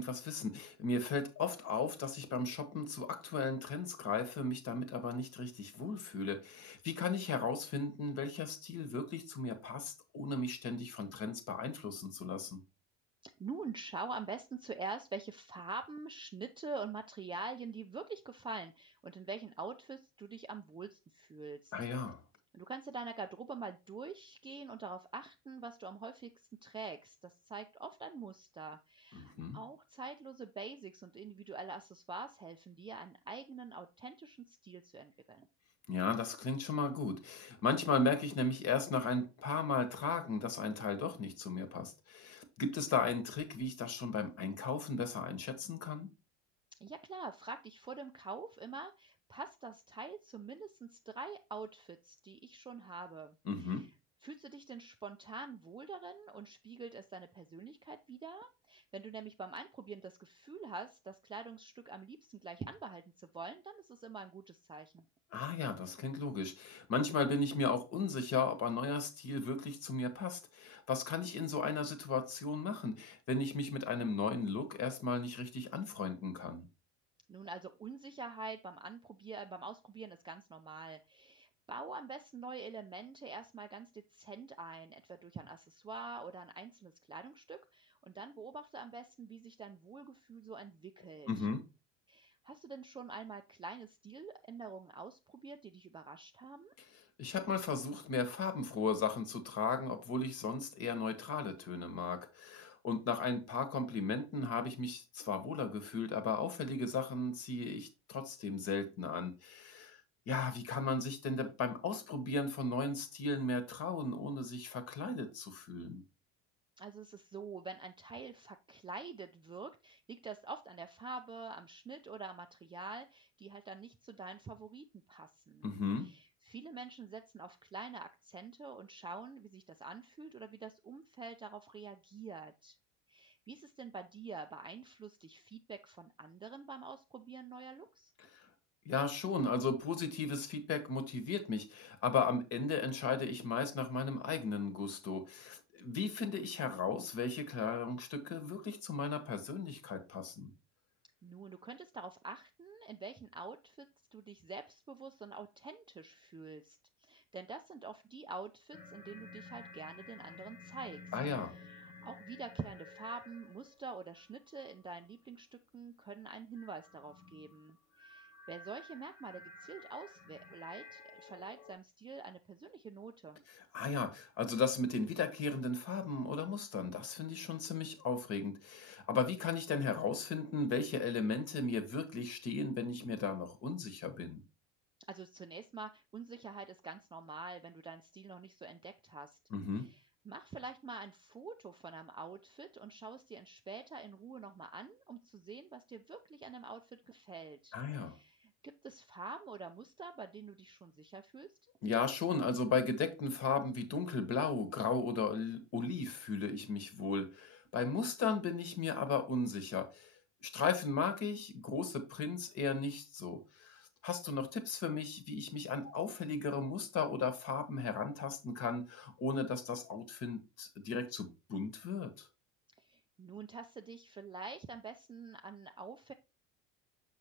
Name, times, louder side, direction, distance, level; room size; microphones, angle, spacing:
voice 1, 0.0-12.6 21.7-22.2 29.1-29.6 35.9-46.1 53.5-53.9 65.3-76.7 91.3-91.6 97.2-110.0 110.3-116.0 125.6-126.1 138.3-138.5 138.8-150.5 161.1-161.5 173.7-184.4 189.5-189.9 197.7-198.1 201.8-210.1 210.4-222.3, left 4 dB, 45° left, 1.2 m, -36 dB
voice 2, 13.2-22.1 22.5-26.3 26.6-35.5 46.8-53.9 54.2-65.1 77.3-91.5 92.1-96.7 116.8-125.7 126.0-132.8 133.1-138.1 151.2-161.1 161.5-173.4 185.1-189.4 189.8-197.7 198.0-198.5 198.8-201.5 222.8-226.1, right 4 dB, 15° right, 0.3 m, -47 dB
sound 1, 158.7-163.8 164.1-165.1 166.5-171.7, left 4 dB, 75° left, 1.3 m, -54 dB
6.1 x 5.5 x 2.9 m
hypercardioid pair, 80°, 35 cm